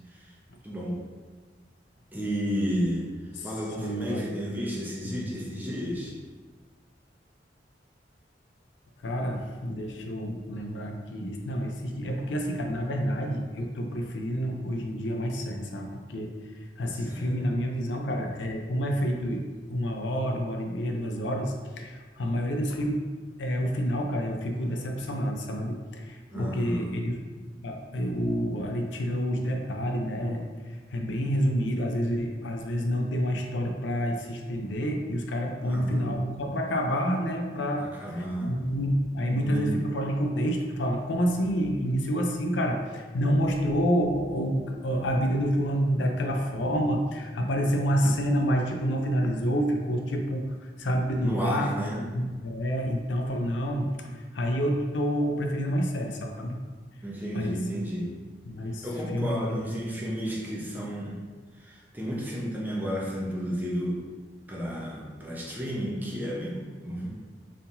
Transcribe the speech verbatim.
Muito bom. E fala do movimento que tem visto esses, esses dias? Cara, deixa eu lembrar aqui. Não, esse, é porque assim, cara, na verdade, eu tô preferindo hoje em dia mais série, sabe? Porque, assim, filme, na minha visão, cara, é, como é feito uma hora, uma hora e meia, duas horas, a maioria dos filmes, é, o final, cara, eu fico decepcionado, sabe? Porque Aham. ele, a- o, ele tira os detalhes, né? É bem resumido, às vezes, ele- às vezes não tem uma história pra se estender e os caras põem no Aham. final só pra acabar, né? Pra Acabar. Aí muitas vezes fica fora de contexto, tu fala, como assim? Iniciou assim, cara? Não mostrou o- o- a vida do fulano daquela forma, apareceu uma cena, mas tipo, não finalizou, ficou tipo, sabe, No no ar. ar, né? É, então eu falo, não, aí eu tô preferindo mais séries, sabe? Entendi, Mas, entendi. Eu mas concordo, filme. tem filmes que são. Tem muito filme também agora sendo produzido para para streaming que é bem.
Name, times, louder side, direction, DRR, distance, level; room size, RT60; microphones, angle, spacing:
voice 1, 0.6-1.0 2.1-3.1 3.4-6.1 17.1-17.5 26.3-26.9 35.6-36.1 37.8-38.5 39.2-39.7 51.2-52.0 57.0-58.1 58.8-61.2 61.6-64.0 64.5-67.1, equal, 10° right, -4 dB, 0.8 m, -32 dB
voice 2, 3.8-4.2 5.0-5.3 9.0-16.3 16.8-23.1 23.4-27.2 27.6-30.5 30.9-51.7 52.1-56.6 57.3-57.6 58.5-59.6, equal, 85° left, 2 dB, 0.5 m, -28 dB
4.4 x 3.6 x 2.6 m, 1.4 s
head